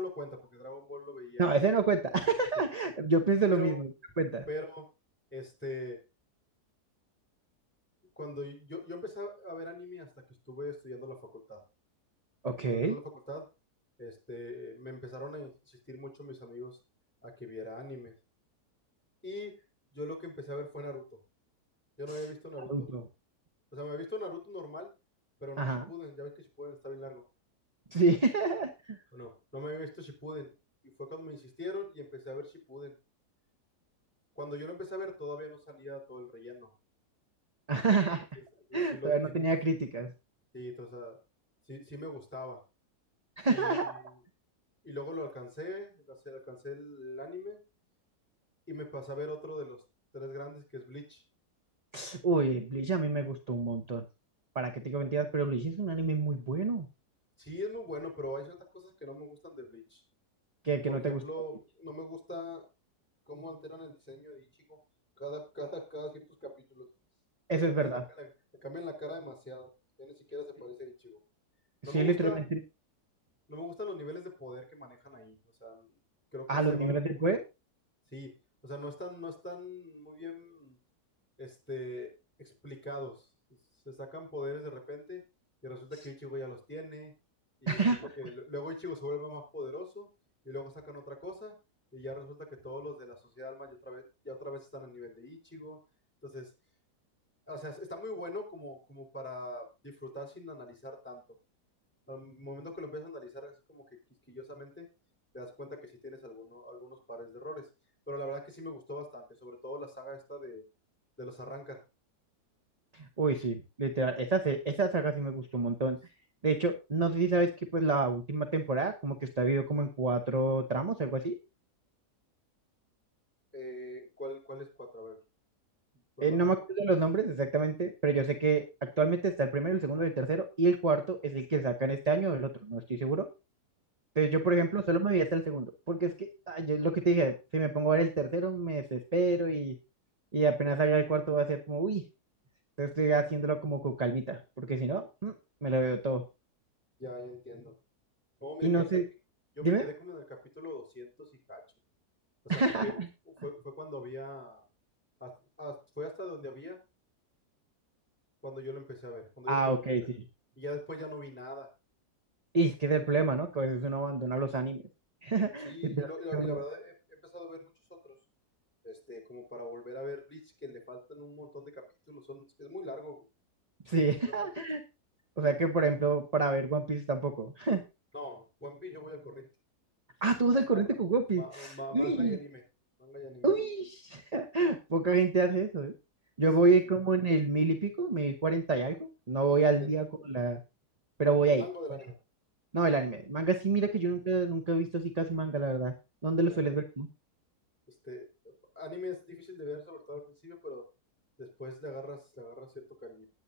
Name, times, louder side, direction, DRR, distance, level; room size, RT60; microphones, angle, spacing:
voice 1, 0.0-1.6 2.5-2.6 3.5-3.8 4.5-4.9 5.3-6.0 8.2-10.1 10.5-11.6 12.6-13.0 13.3-13.5 14.0-16.8 17.2-18.1 19.2-19.6 19.9-21.0 22.0-22.9 23.7-24.9 25.4-27.2 29.1-30.5 31.0-33.0 34.4-36.7 38.7-39.2 40.5-41.2 41.7-42.6 43.5-44.2 44.8-47.6 48.7-49.8 50.1-51.2 57.4-60.0 60.9-62.6 63.3-64.8 65.2-66.9 67.5-68.3 68.6-69.7 70.0-71.2 71.8-72.4 73.5-75.9 76.3-77.2 78.1-78.3 78.6-80.8 81.4-82.1 82.4-83.3 83.8-85.2 85.6-87.1 87.6-90.1 90.4-91.5 91.9-95.8 96.2-96.5 97.5-101.2 102.1-103.8 104.3-104.9 105.3-107.7 108.1-110.6 111.2-111.8 123.5-125.2 125.9-126.5 134.6-134.7 147.0-147.7 148.4-148.8 149.5-151.6 152.4-153.0 153.4-154.6 155.2-155.3 155.6-156.8 158.4-160.1 160.6-161.7 165.6-167.7 168.8-173.2 174.2-174.5 178.1-179.5 180.5-180.8 181.3-182.6 183.0-183.5 186.6-186.9 189.8-189.9 191.4-192.1 193.9-194.0 196.5-196.6 197.9-200.8 201.4-203.2, left 1 dB, 5° left, -1 dB, 4.5 m, -42 dB
voice 2, 1.4-3.9 4.2-4.4 12.4-13.0 22.1-22.2 22.7-23.0 25.6-25.8 27.9-29.0 37.7-38.2 38.7-40.1 43.4-43.9 51.9-54.0 54.5-56.9 60.6-61.2 67.5-68.0 71.8-72.6 76.5-77.4 87.7-88.1 112.9-116.0 116.4-121.3 126.2-128.6 129.0-133.3 134.1-139.7 140.3-142.0 142.8-145.3 145.6-146.2 148.6-149.0 149.6-149.9 152.5-153.1 159.5-160.0 162.5-164.8 165.2-166.6 173.9-174.8 175.4-177.8 180.2-182.4 183.4-185.9 186.4-190.6 191.2-191.6 192.7-195.9 196.2-197.1, right 3 dB, 30° right, 6 dB, 1.0 m, -28 dB
20.0 x 8.5 x 2.8 m, 0.27 s
omnidirectional pair, 1.7 m